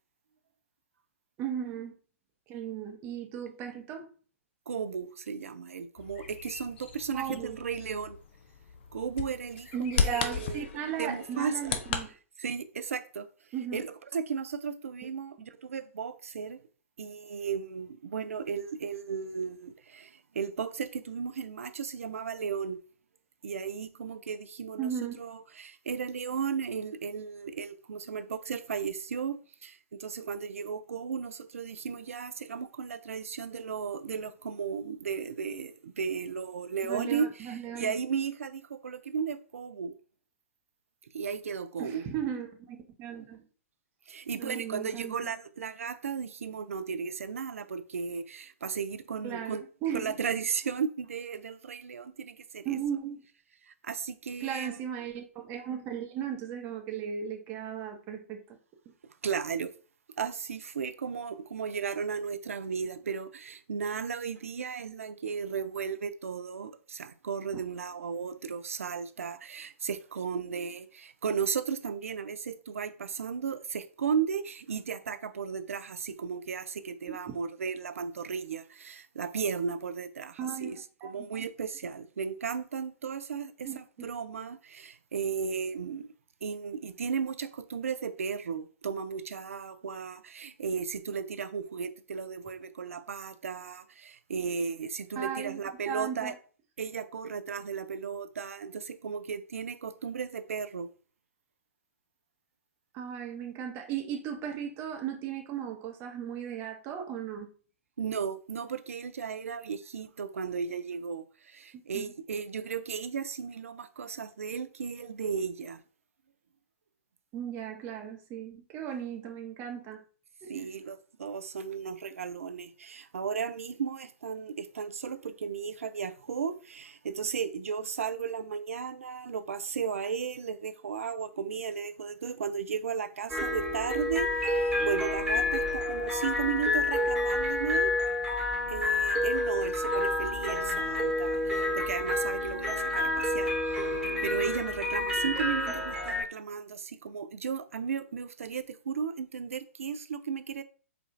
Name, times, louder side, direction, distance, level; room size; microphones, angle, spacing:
voice 1, 1.4-2.0 2.5-4.1 7.1-7.6 9.7-12.1 13.5-13.8 24.8-25.2 36.8-38.0 41.8-43.5 44.4-45.3 49.2-50.2 52.6-53.2 54.4-58.4 67.5-67.6 77.1-77.2 80.4-80.7 81.0-81.5 83.6-83.8 95.2-95.6 95.9-96.3 102.9-107.5 111.9-112.1 117.3-120.0 120.5-120.7, right 8 dB, 30° right, 0.7 m, -36 dB
voice 2, 4.7-8.2 8.9-10.7 11.0-11.7 12.4-13.3 13.7-16.6 17.0-22.8 23.4-39.9 41.1-42.0 44.1-49.6 49.9-52.8 53.8-54.8 59.2-59.7 60.2-86.1 86.4-96.4 96.8-100.9 108.0-115.8 120.5-137.9 138.7-150.6, right 6 dB, 70° right, 0.4 m, -35 dB
Bird vocalization bird call bird song, 6.0-12.0, left 6 dB, 50° left, 0.5 m, -35 dB
Wien bleibt Wien, 133.3-146.2, left 1 dB, 10° right, 1.1 m, -29 dB
4.4 x 2.4 x 2.5 m
figure-of-eight pair, 115°, 8 cm